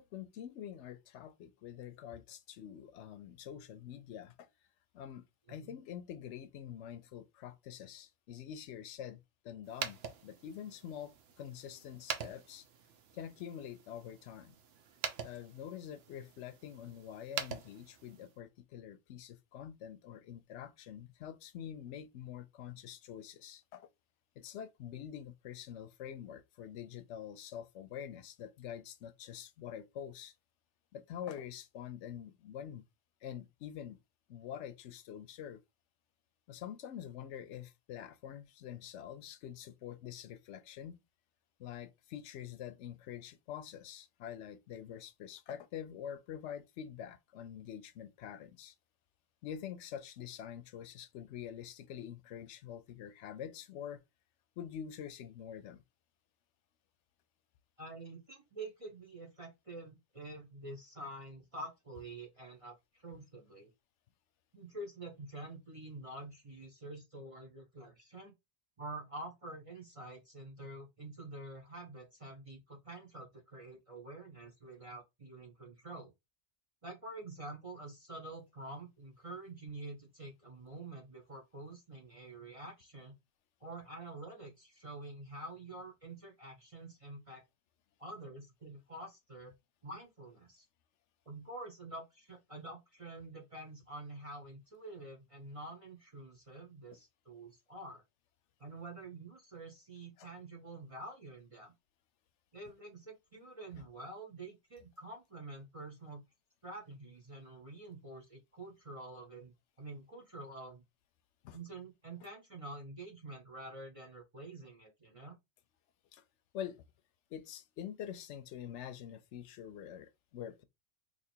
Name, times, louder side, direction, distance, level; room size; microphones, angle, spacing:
voice 1, 0.0-4.5 4.9-12.7 13.1-14.6 15.2-23.9 24.4-30.3 30.9-32.8 33.2-34.0 34.3-35.6 36.5-41.0 41.6-48.7 49.4-54.0 54.6-55.8 100.2-100.3 111.4-111.6 116.1-116.2 116.5-116.8 117.3-120.6, left 9 dB, 90° left, 0.9 m, -46 dB
sound 1, 9.6-18.4, right 7 dB, 70° right, 0.8 m, -45 dB
voice 2, 57.8-63.7 64.5-68.3 68.8-76.1 76.8-83.1 83.6-87.4 88.0-89.6 89.8-90.6 91.3-98.0 98.6-101.7 102.5-106.2 106.6-110.8 111.5-115.4, right 2 dB, 35° right, 0.8 m, -47 dB
2.9 x 2.5 x 4.3 m
omnidirectional pair, 1.1 m